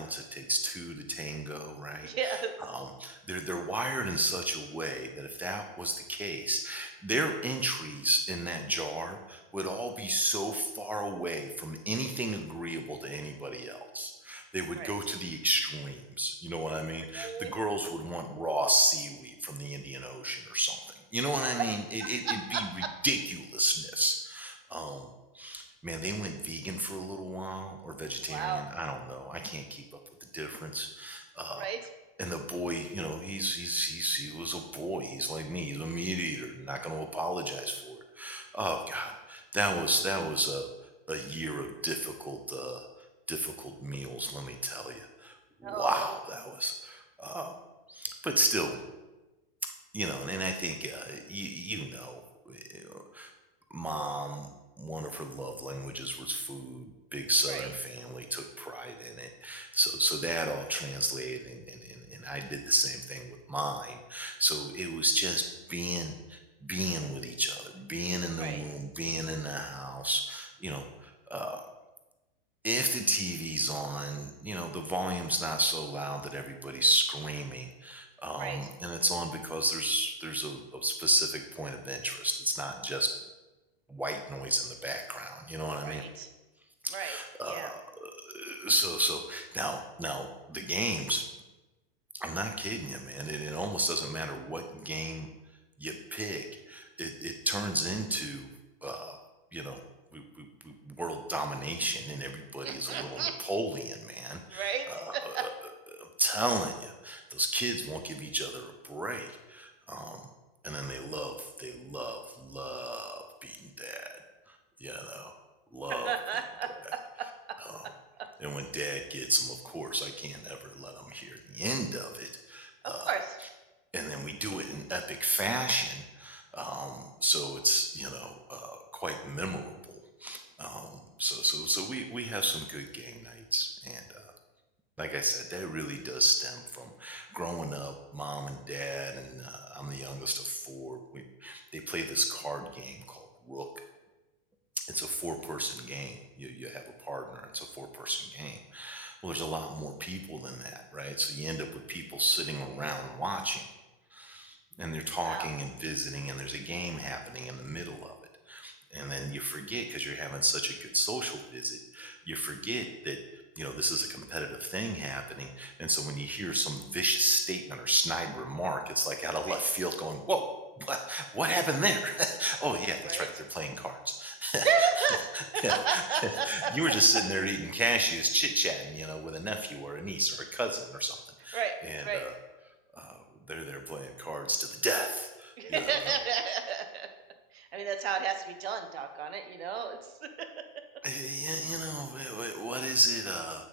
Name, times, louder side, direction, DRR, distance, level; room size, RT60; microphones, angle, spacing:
voice 1, 0.0-25.1 25.3-29.8 30.2-31.7 32.2-40.7 41.1-42.9 43.3-47.5 47.9-48.8 49.9-52.2 52.5-53.3 53.7-54.5 54.8-71.6 72.6-83.1 83.9-86.0 86.8-91.2 92.1-95.3 95.8-98.5 98.8-99.2 99.5-99.8 100.1-105.5 105.9-110.3 110.6-114.2 114.5-115.3 115.7-116.1 116.8-117.0 117.6-117.9 118.4-123.1 123.4-123.5 123.9-134.3 135.0-143.7 144.9-153.7 154.1-158.1 158.5-170.5 170.8-182.3 182.9-186.1 191.0-193.7, right 1 dB, 5° right, 4 dB, 0.5 m, -33 dB
voice 2, 2.0-2.5 14.8-14.9 17.2-17.5 22.5-22.9 28.3-28.6 31.6-31.8 45.6-46.0 57.5-57.7 68.4-68.6 78.4-78.6 85.8-86.3 86.9-87.2 87.4-87.7 102.6-103.3 104.5-105.4 116.0-116.7 117.2-117.3 122.8-123.4 155.3-155.5 169.5-169.6 173.1-173.3 174.6-175.3 175.5-176.7 181.5-181.7 182.0-182.2 185.6-187.1 187.5-190.7, right 7 dB, 90° right, 7 dB, 1.0 m, -32 dB
7.9 x 6.4 x 3.6 m, 1.1 s
hypercardioid pair, 125°, 30 cm